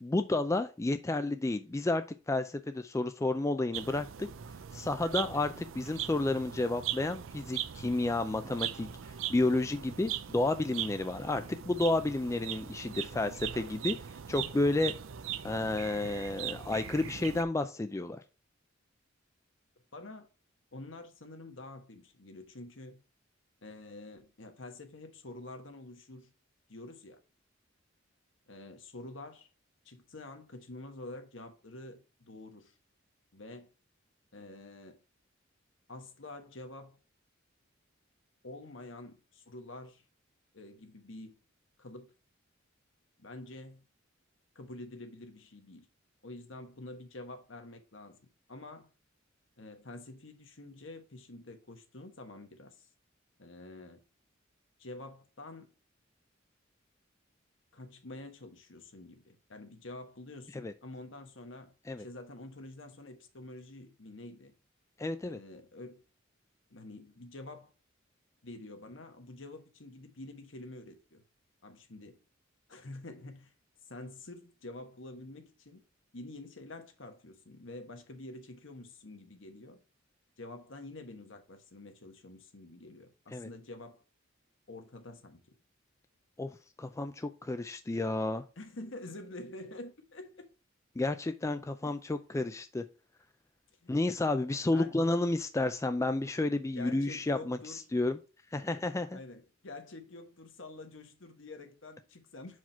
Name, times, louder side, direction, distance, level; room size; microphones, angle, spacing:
voice 1, 0.0-4.3 4.7-8.9 9.3-14.0 14.3-14.9 15.4-18.2 60.5-60.7 61.9-62.0 65.0-65.4 83.3-83.5 86.4-86.5 86.8-88.4 91.0-92.8 93.9-97.6 97.9-98.2 98.5-99.2, left 2 dB, 15° left, 0.3 m, -31 dB
sound 1, 3.7-17.4, right 10 dB, 85° right, 0.5 m, -40 dB
voice 2, 19.9-20.3 20.7-23.0 23.6-26.3 26.7-27.2 28.5-29.5 29.8-32.7 33.3-33.7 34.3-35.0 35.9-37.0 38.4-40.0 40.5-41.4 41.8-42.1 43.2-43.9 44.5-45.9 46.2-48.2 48.5-48.9 49.6-52.9 53.4-54.0 54.8-55.7 57.7-64.5 65.2-66.0 66.7-67.7 68.4-71.2 71.6-72.2 72.7-73.5 73.8-75.8 76.1-79.8 80.4-84.0 84.7-85.6 88.6-90.5 91.8-92.0 93.8-94.0 94.7-95.2 96.7-97.9 99.1-102.6, left 2 dB, 70° left, 1.2 m, -47 dB
5.8 x 4.9 x 4.5 m
head